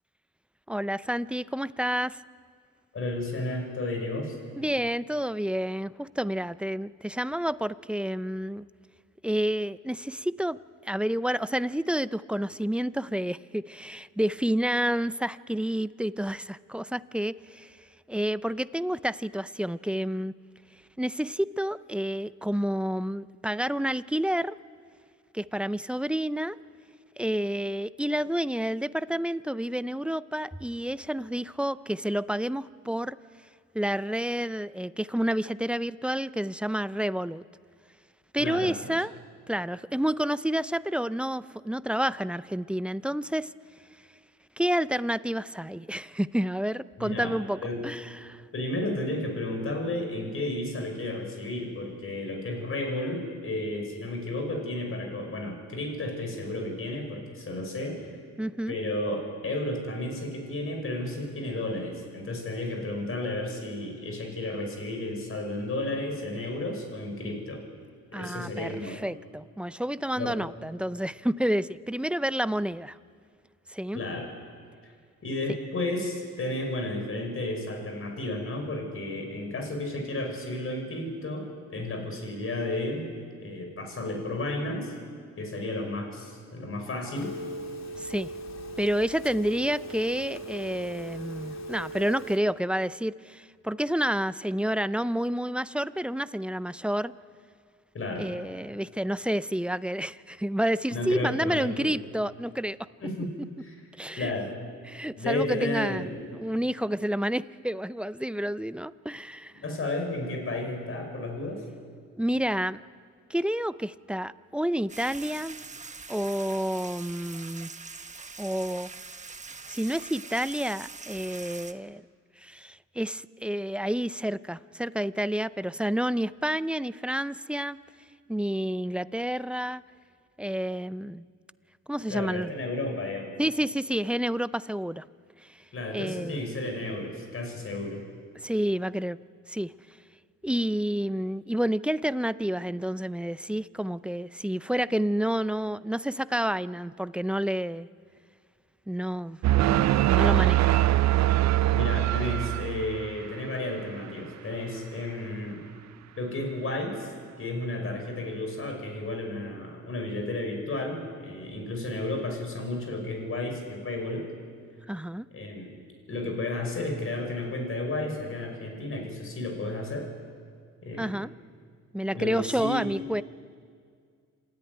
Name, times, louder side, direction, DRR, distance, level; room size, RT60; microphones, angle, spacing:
voice 1, 0.7-2.2 4.6-8.7 9.2-17.8 18.1-20.3 21.0-24.6 25.3-26.6 27.2-33.2 33.7-37.4 38.3-39.1 39.5-43.5 44.6-48.4 58.4-58.8 68.1-73.0 73.7-74.0 88.0-88.3 88.8-97.1 98.2-102.8 104.0-104.3 104.8-109.6 112.2-112.8 113.3-115.6 116.1-117.7 118.4-118.9 119.7-122.0 122.4-127.8 128.3-129.8 130.4-131.2 131.9-132.5 133.4-135.1 135.4-135.6 135.9-136.3 138.4-139.2 139.5-139.7 140.4-147.9 148.9-149.4 149.7-150.8 164.9-165.3 171.0-171.3 171.9-173.2, equal, 5° right, 15 dB, 0.5 m, -29 dB
voice 2, 2.9-4.4 38.4-38.7 47.0-47.4 47.6-47.8 48.5-58.0 58.7-67.6 68.1-69.0 70.1-70.4 73.9-74.3 75.2-83.1 83.4-84.9 85.4-87.3 97.9-98.2 100.9-102.0 103.0-103.3 103.6-103.8 104.1-104.6 105.2-106.2 109.6-111.6 132.1-133.3 135.7-138.0 150.8-150.9 151.7-155.6 156.2-157.1 157.4-164.3 165.3-165.8 166.1-170.1 170.8-171.2 172.1-173.0, left 2 dB, 45° left, 4 dB, 5.7 m, -32 dB
Telephone, 87.2-92.4, right 1 dB, 60° left, 2.8 m, -39 dB
sound 1, 114.9-121.7, right 4 dB, 25° right, 1.2 m, -43 dB
sound 2, 149.4-153.2, right 15 dB, 65° right, 0.5 m, -22 dB
26.5 x 14.0 x 9.6 m, 2.1 s
cardioid pair, 90°, 30 cm